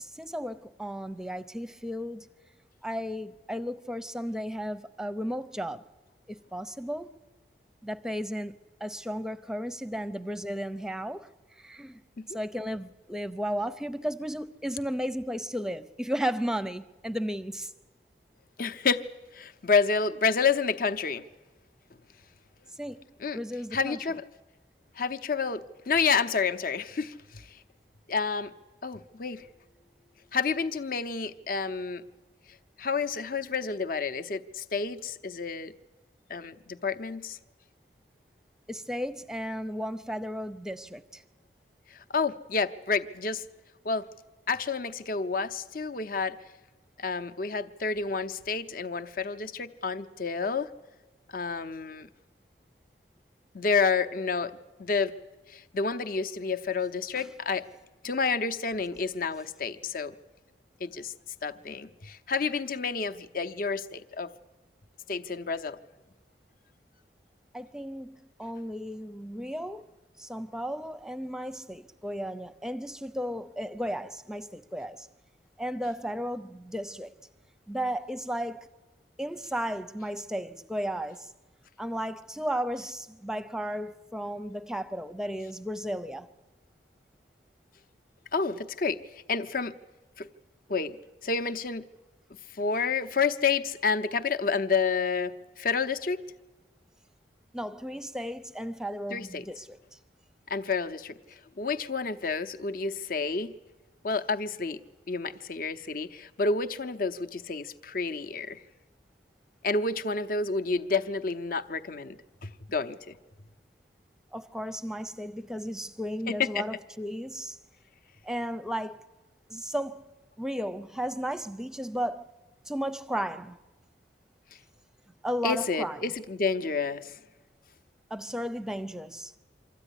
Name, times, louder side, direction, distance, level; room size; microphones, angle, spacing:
voice 1, 0.0-2.3 2.8-5.8 6.3-7.1 7.8-8.5 8.8-11.3 11.6-12.0 12.3-17.7 22.8-23.0 23.3-24.0 38.7-41.2 57.1-57.3 67.5-69.9 70.2-75.1 75.6-77.1 77.7-78.7 79.2-81.3 81.8-86.3 97.5-99.8 114.3-117.6 118.2-119.0 119.5-120.0 120.4-122.3 122.7-123.6 125.2-126.1 128.1-129.3, equal, 5° right, 0.6 m, -34 dB
voice 2, 18.6-19.0 19.3-21.2 23.2-23.4 23.7-24.2 25.0-27.4 28.1-28.5 28.8-29.5 30.3-32.0 32.8-35.7 36.3-37.4 42.1-43.4 43.8-44.1 44.5-46.4 47.0-50.7 51.3-52.1 53.5-54.5 54.8-55.1 55.5-57.7 58.0-60.1 60.8-61.1 61.4-64.3 65.1-65.8 88.3-89.0 89.3-89.8 90.2-90.3 90.7-91.0 91.2-91.9 92.6-96.2 99.1-99.5 100.5-101.1 101.6-103.5 104.0-104.8 105.1-108.6 109.6-112.2 112.4-113.1 116.3-116.6 125.4-127.2, left 4 dB, 55° left, 0.7 m, -29 dB
24.5 x 14.0 x 10.0 m
head